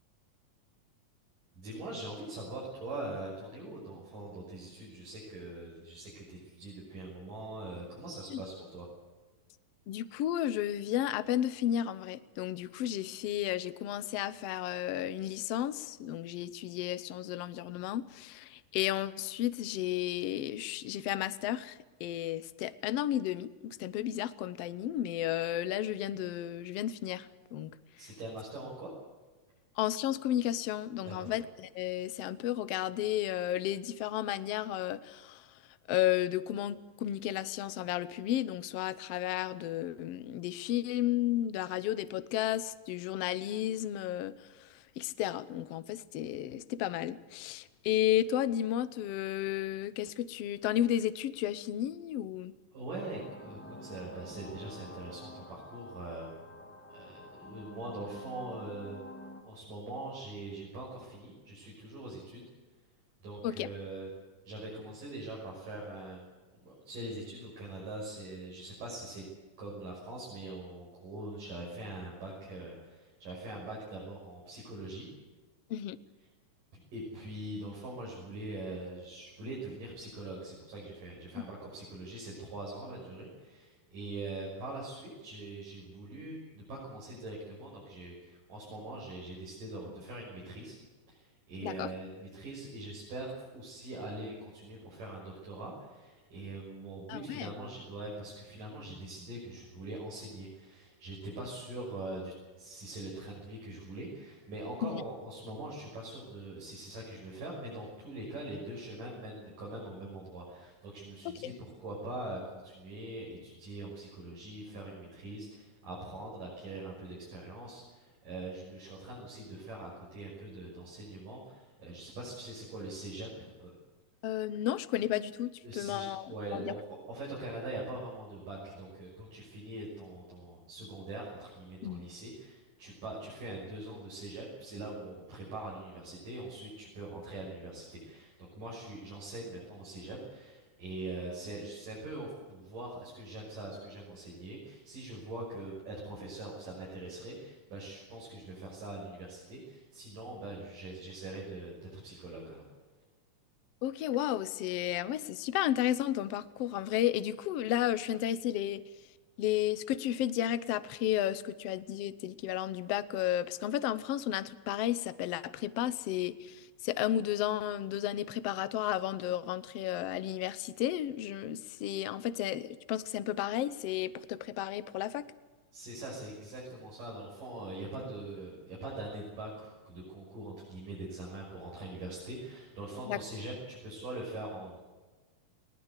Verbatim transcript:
Dis-moi, j'ai envie de savoir, toi, euh, t'en es où dans, enfin, dans tes études? Je sais que je sais que t'étudies depuis un moment. Euh, comment ça se passe pour toi? Du coup, je viens à peine de finir en vrai. Donc, du coup, j'ai fait, euh, j'ai commencé à faire euh, une licence. Donc, j'ai étudié sciences de l'environnement. Et ensuite, j'ai, j'ai fait un master. Et c'était un an et demi. Donc, c'était un peu bizarre comme timing. Mais euh, là, je viens de, je viens de finir. Donc, C'était un master en quoi? en sciences communication. Donc, en fait, D'accord. euh, c'est un peu regarder euh, les différentes manières. euh, euh, de comment communiquer la science envers le public, donc soit à travers de, des films, de la radio, des podcasts, du journalisme, euh, et cetera. Donc en fait, c'était, c'était pas mal. Et toi, dis-moi, te- qu'est-ce que tu... T'en es où des études? Tu as fini ou... Ouais, écou- écoute, ça- bah, c'est, déjà c'est intéressant ton parcours. Euh, euh, moi, dans le fond, euh, en ce moment, j'ai j'ai pas encore fini. Je suis toujours aux études. Donc, Ok. euh, j'avais commencé déjà par faire un... bon, tu sais, les études au Canada, c'est, je sais pas si c'est comme la France, mais en gros, j'avais fait un bac, euh, j'avais fait un bac d'abord en psychologie. Mhm. Et puis, dans le fond, moi, je voulais, euh, je voulais devenir psychologue. C'est pour ça que j'ai fait, j'ai fait un bac en psychologie. C'est trois ans la durée. Et euh, par la suite, j'ai j'ai voulu ne pas commencer directement. Donc, j'ai, en ce moment, j'ai j'ai décidé de, de faire une maîtrise. Et D'accord. euh, une maîtrise, et j'espère aussi aller continuer pour faire un doctorat. Et euh, mon Ah but ouais. finalement, je dois, parce que finalement, j'ai décidé que je voulais enseigner. J'étais pas sûr euh, du- si c'est le train de vie que je voulais, mais encore Mhm. en, en ce moment, je suis pas sûr de si c'est ça que je veux faire. Mais dans tous les cas, les deux chemins mènent quand même au même endroit. Donc je me suis dit Ok. pourquoi pas euh, continuer, étudier en psychologie, faire une maîtrise, apprendre, acquérir un peu d'expérience. Euh, je, je suis en train aussi de faire à côté un peu de- d'enseignement. Euh, je sais pas si tu sais c'est quoi le cégep. Euh, Euh, non, je connais pas du tout. Tu Le peux cégep- m'en ouais, m'en dire plus? en, en fait, au Canada, il n'y a pas vraiment de bac. Donc, euh, quand tu finis ton, ton secondaire, entre guillemets, ton Mhm. lycée, tu, pas, tu fais un deux ans de cégep. C'est là où on prépare à l'université. Ensuite, tu peux rentrer à l'université. Donc, moi, je suis, j'enseigne maintenant au cégep. Et euh, c'est c'est un peu voir est-ce que j'aime ça, est-ce que j'aime enseigner. Si je vois que être professeur, ça m'intéresserait, ben, je pense que je vais faire ça à l'université. Sinon, ben, j'ai- j'essaierai de- d'être psychologue. Ok, waouh, c'est ouais, c'est super intéressant ton parcours en vrai. Et du coup, là, je suis intéressée les les ce que tu fais direct après euh, ce que tu as dit était l'équivalent du bac euh, parce qu'en fait en France, on a un truc pareil, ça s'appelle la prépa, c'est c'est un ou deux ans, deux années préparatoires avant de rentrer euh, à l'université. Je c'est en fait, c'est- tu penses que c'est un peu pareil, c'est pour te préparer pour la fac? C'est ça, c'est exactement ça. Dans le fond, il n'y a pas de, y a pas d'année de bac, de concours, entre guillemets, d'examen pour entrer à l'université. Dans le fond, ton D'accord. cégep, tu peux soit le faire en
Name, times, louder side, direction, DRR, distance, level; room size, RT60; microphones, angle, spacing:
voice 1, 1.5-8.9 28.0-28.9 31.1-31.3 52.7-56.3 56.9-59.0 59.4-62.4 63.2-64.1 64.4-66.3 66.6-69.2 69.6-75.1 76.7-90.8 91.1-123.7 125.6-152.6 175.7-184.8, right 2 dB, 85° right, -5 dB, 7.7 m, -43 dB
voice 2, 9.9-27.7 29.8-35.5 35.9-52.5 63.4-63.7 75.7-76.0 81.3-81.4 91.6-91.9 97.1-97.5 104.8-105.0 111.2-111.5 124.2-126.2 126.5-126.8 131.8-132.0 153.8-158.8 159.4-175.3 183.1-183.2, left 12 dB, 70° left, 15 dB, 1.5 m, -33 dB
sound 1, 52.9-59.4, left 1 dB, 5° left, 1.9 m, -49 dB
20.5 x 19.5 x 8.2 m, 1.3 s
omnidirectional pair, 3.7 m